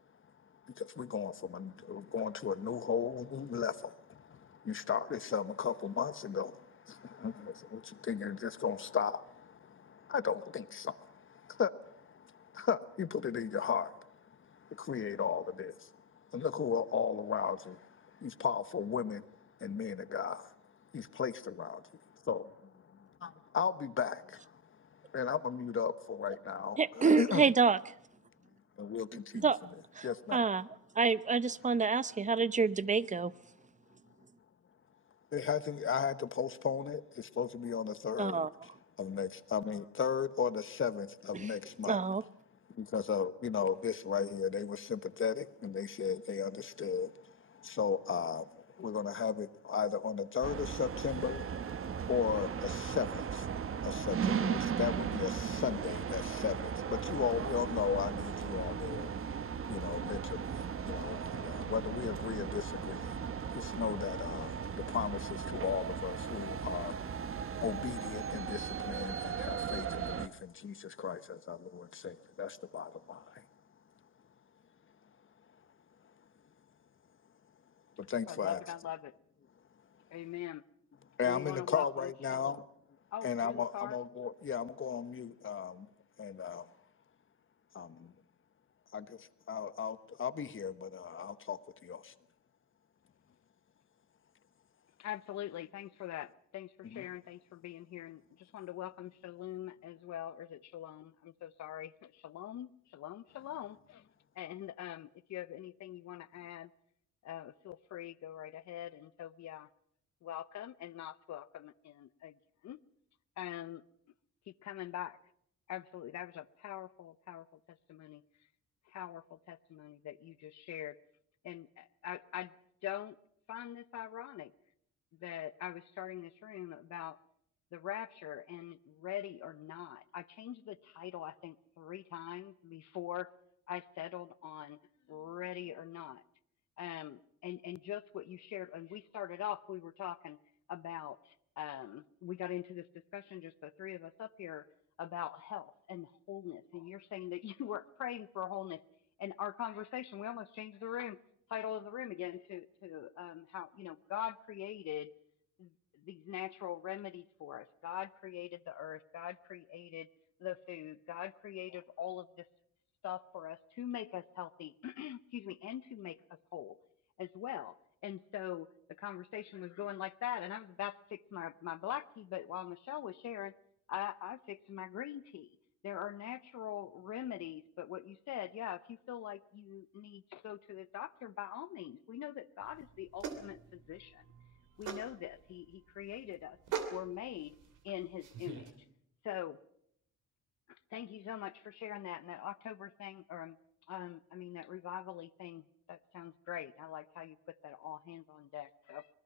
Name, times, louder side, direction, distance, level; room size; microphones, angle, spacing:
voice 1, 0.6-16.0 16.3-19.2 19.6-20.5 20.9-21.8 22.2-24.6 25.1-27.5 28.8-29.5 30.0-30.4 35.3-38.5 39.0-42.0 42.7-51.5 52.1-59.1 59.7-60.5 60.8-63.1 63.5-66.9 67.6-73.5 78.0-78.6 81.2-82.7 83.2-85.9 86.2-86.7 87.7-88.1 88.9-92.1 96.8-97.0, left 7 dB, 45° left, 1.1 m, -36 dB
voice 2, 26.8-27.8 29.3-29.6 30.0-30.1 30.3-30.7 31.0-33.3 38.2-38.5 41.9-42.2, right 5 dB, 25° right, 0.7 m, -28 dB
sound 1, 50.4-70.3, right 7 dB, 45° right, 1.1 m, -37 dB
voice 3, 78.3-79.1 80.1-80.6 81.2-82.6 83.1-84.0 95.0-98.2 98.5-104.0 104.4-106.7 107.2-109.7 110.2-112.3 112.6-112.8 113.4-113.8 114.6-115.2 115.7-118.2 118.9-121.0 121.4-122.5 122.8-123.2 123.5-124.5 125.2-127.2 127.7-133.3 133.7-134.8 135.1-136.2 136.8-140.4 140.7-141.2 141.6-142.9 143.1-144.7 145.0-148.8 149.2-151.2 151.5-155.1 155.6-160.1 160.4-162.5 163.0-166.2 166.5-166.8 167.2-167.8 168.0-168.7 169.0-173.5 173.9-175.5 175.8-184.2 184.8-186.6 186.9-187.6 187.8-188.7 189.2-189.6 190.9-193.6 193.9-199.1, left 12 dB, 65° left, 0.8 m, -43 dB
sound 2, 182.6-188.7, right 6 dB, 85° right, 3.1 m, -44 dB
26.0 x 19.5 x 5.9 m
cardioid pair, 90°, 30 cm